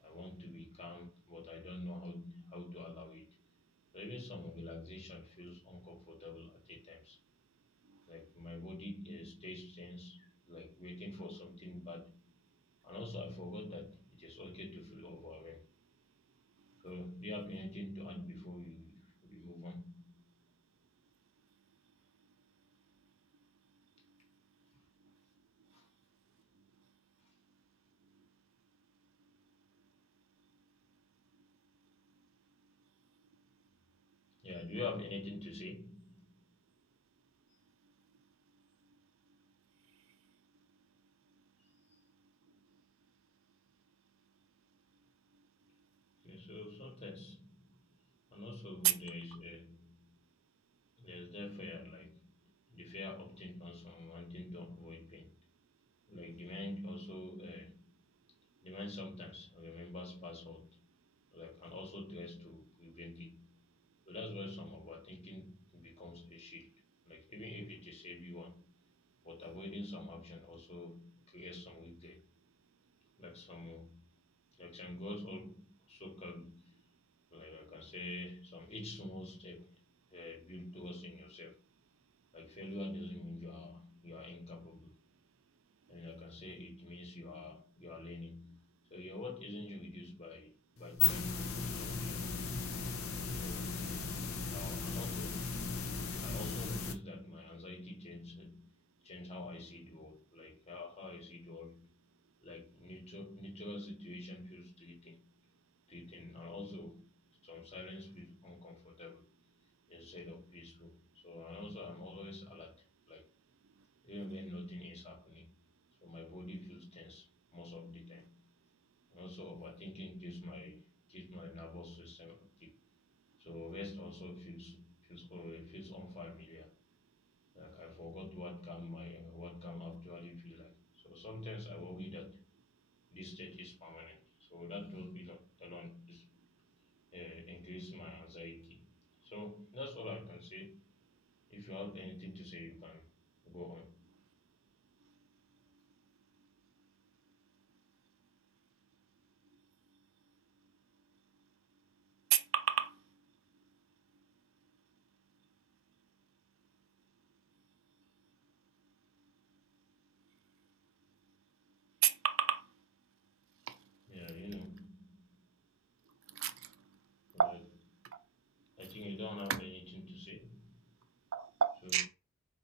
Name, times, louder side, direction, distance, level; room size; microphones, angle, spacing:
voice 1, 0.0-3.4 3.9-7.2 8.1-12.2 12.8-15.7 16.8-20.1 25.7-25.9 27.2-27.3 34.4-36.4 41.6-42.0 46.2-47.8 48.3-50.2 51.0-52.3 52.7-55.4 56.1-57.8 58.6-60.8 61.3-63.6 64.1-68.6 69.2-72.3 73.2-74.0 74.6-76.8 77.3-79.8 80.1-81.6 82.3-85.0 85.9-92.4 93.3-93.9 94.5-95.7 96.2-98.7 99.0-101.9 102.4-105.3 105.9-107.1 107.4-109.3 109.9-113.3 114.0-115.5 116.0-118.5 119.1-122.8 123.4-126.7 127.5-132.5 133.1-136.3 137.1-138.9 139.2-140.9 141.5-143.1 143.4-144.0 164.1-165.3 167.3-167.7 168.8-170.8 171.8-172.1, left 2 dB, 30° left, 1.2 m, -47 dB
sound 1, 90.8-96.9, left 6 dB, 85° left, 0.8 m, -36 dB
voice 2, 152.3-152.9 162.0-162.6 163.7-163.8 166.4-166.5 167.4-167.6 171.3-172.1, right 9 dB, 70° right, 0.5 m, -30 dB
4.4 x 2.6 x 4.3 m
head